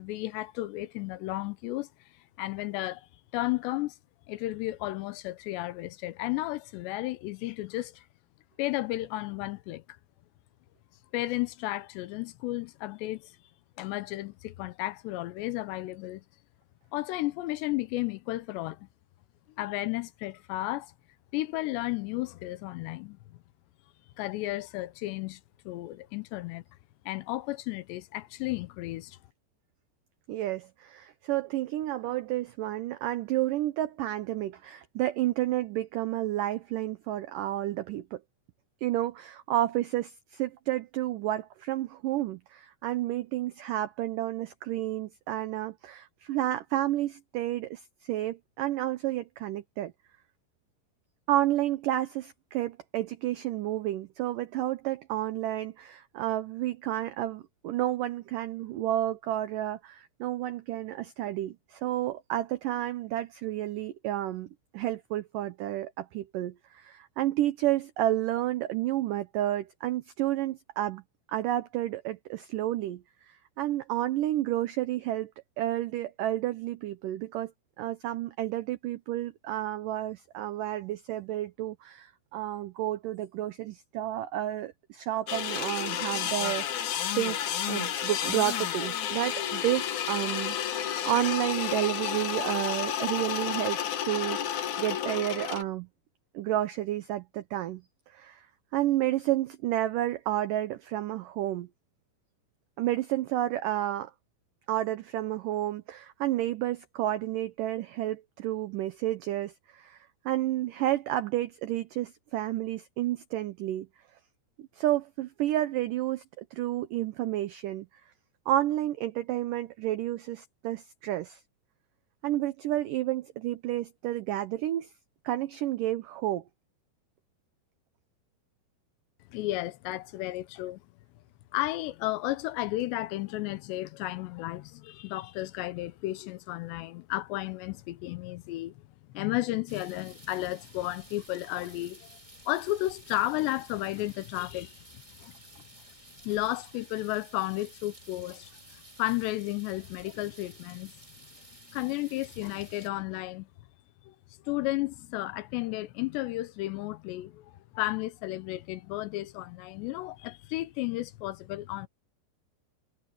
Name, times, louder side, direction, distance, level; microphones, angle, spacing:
voice 1, 0.0-1.9 2.4-3.1 3.3-4.0 4.3-8.0 8.6-9.8 11.1-13.3 13.8-16.2 16.9-18.9 19.6-20.9 21.3-23.4 24.2-25.4 25.7-26.6 27.1-29.2 129.3-130.8 131.5-138.8 139.1-142.2 142.5-144.8 145.2-145.3 146.2-148.5 149.0-150.9 151.7-153.5 154.1-154.2 154.4-161.9, left 18 dB, 85° left, 3.0 m, -33 dB
voice 2, 30.3-38.2 38.8-49.9 51.3-71.0 71.3-75.3 75.6-77.5 77.8-95.9 96.3-97.8 98.1-98.5 98.7-101.7 102.8-104.1 104.7-110.0 110.3-113.9 114.6-117.9 118.5-121.4 122.2-124.9 125.3-126.4, right 14 dB, 85° right, 1.8 m, -31 dB
sound 1, 85.3-95.6, left 10 dB, 60° left, 2.1 m, -31 dB
sound 2, 139.7-152.9, right 1 dB, 10° right, 2.8 m, -53 dB
omnidirectional pair, 4.9 m